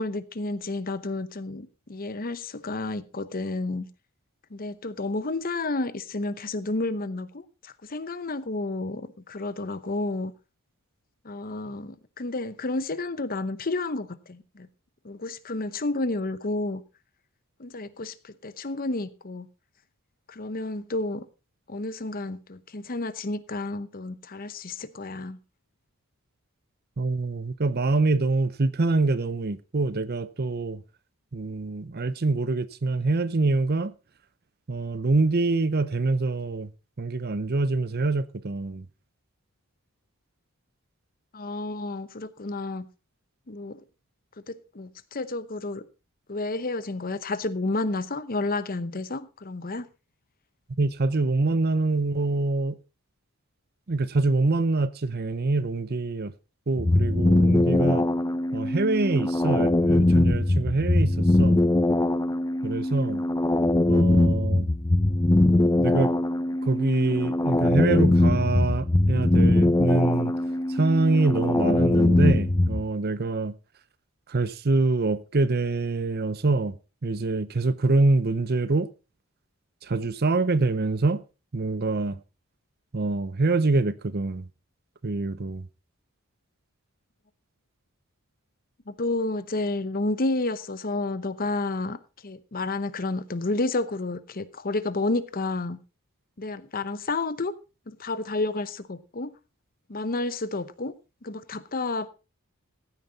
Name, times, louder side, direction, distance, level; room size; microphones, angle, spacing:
voice 1, 0.0-3.9 4.5-10.3 11.2-14.7 15.0-16.8 17.6-19.5 20.3-21.3 21.7-25.4 41.3-42.9 43.5-43.8 44.5-45.8 46.3-49.9 88.9-95.8 96.4-97.5 97.9-99.3 99.9-100.9 101.2-102.1, left 2 dB, 40° left, 0.9 m, -31 dB
voice 2, 27.0-30.8 31.3-33.9 34.7-36.7 37.0-38.8 50.8-52.8 53.9-56.3 56.7-58.1 58.5-61.6 62.6-63.2 63.9-64.7 65.8-66.1 66.6-70.3 70.7-73.5 74.3-76.7 77.0-78.9 79.9-81.2 81.5-82.2 82.9-84.5 85.0-85.6, right 3 dB, 45° right, 0.7 m, -25 dB
sound 1, 56.8-72.8, left 1 dB, 15° left, 0.5 m, -22 dB
15.0 x 9.4 x 4.0 m
head